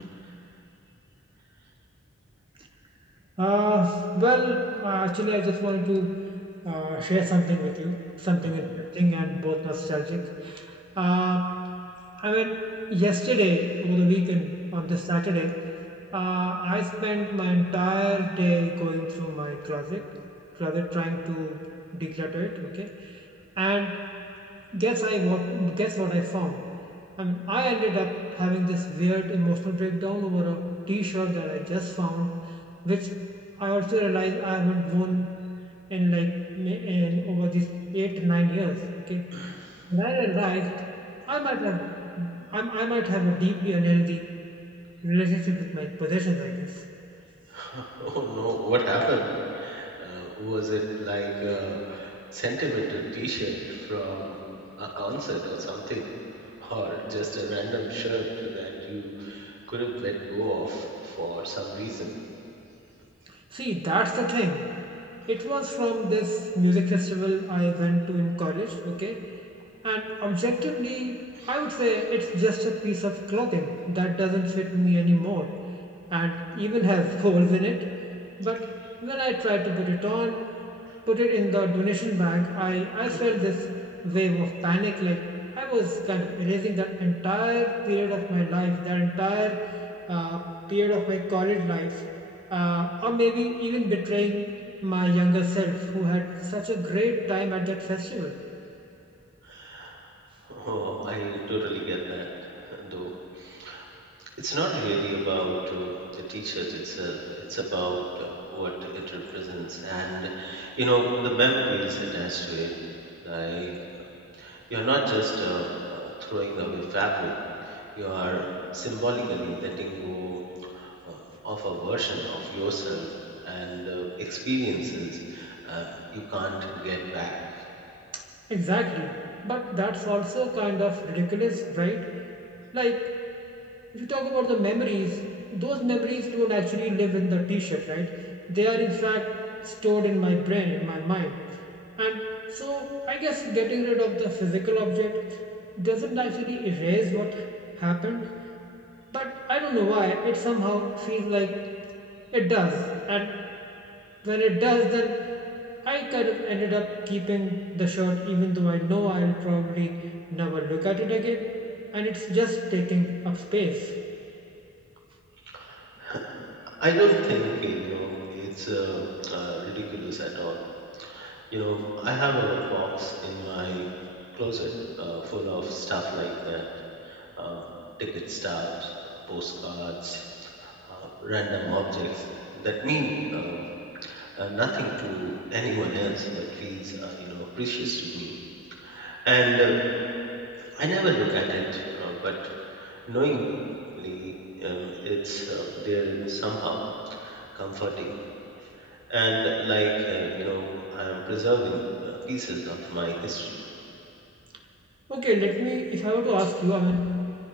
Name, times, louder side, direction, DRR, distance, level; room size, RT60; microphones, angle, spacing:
voice 1, 3.4-6.1 6.6-11.6 12.2-15.6 16.1-20.0 20.6-21.6 21.9-22.9 23.6-24.0 24.7-26.6 27.2-30.6 30.9-32.3 32.8-33.1 33.6-35.3 35.9-38.8 39.1-39.3 39.9-40.7 41.3-44.2 45.0-46.7 63.5-64.6 65.3-69.2 69.8-71.2 71.5-75.5 76.1-77.8 78.4-78.7 79.0-80.5 81.1-83.6 84.0-85.3 85.5-89.6 90.1-91.9 92.5-94.4 94.8-98.3 128.1-128.2 128.5-132.0 132.7-133.1 133.9-135.2 135.5-138.1 138.5-139.3 139.6-141.4 142.0-145.1 145.8-147.4 147.8-148.3 149.1-151.6 152.3-153.4 154.2-155.2 155.8-159.9 160.3-161.4 161.9-163.9 205.1-207.1, equal, 25° right, 3 dB, 1.6 m, -26 dB
voice 2, 39.3-39.7 47.5-54.4 54.8-56.1 56.6-62.1 71.3-71.7 71.9-72.0 83.1-83.2 99.5-100.0 100.5-103.1 103.4-103.8 104.4-105.9 106.3-112.7 113.2-113.7 114.4-117.3 117.7-120.4 120.7-121.2 121.4-123.1 123.4-127.4 165.5-166.4 166.8-170.6 171.0-173.9 174.3-174.7 175.0-176.6 177.0-177.6 178.0-182.3 182.5-183.6 184.0-188.3 188.8-189.7 190.7-193.5 194.0-194.3 194.6-196.8 197.1-198.1 198.8-200.6 200.9-203.6 206.4-206.5, right 2 dB, 60° right, -1 dB, 4.3 m, -29 dB
26.5 x 25.0 x 4.9 m, 2.8 s
head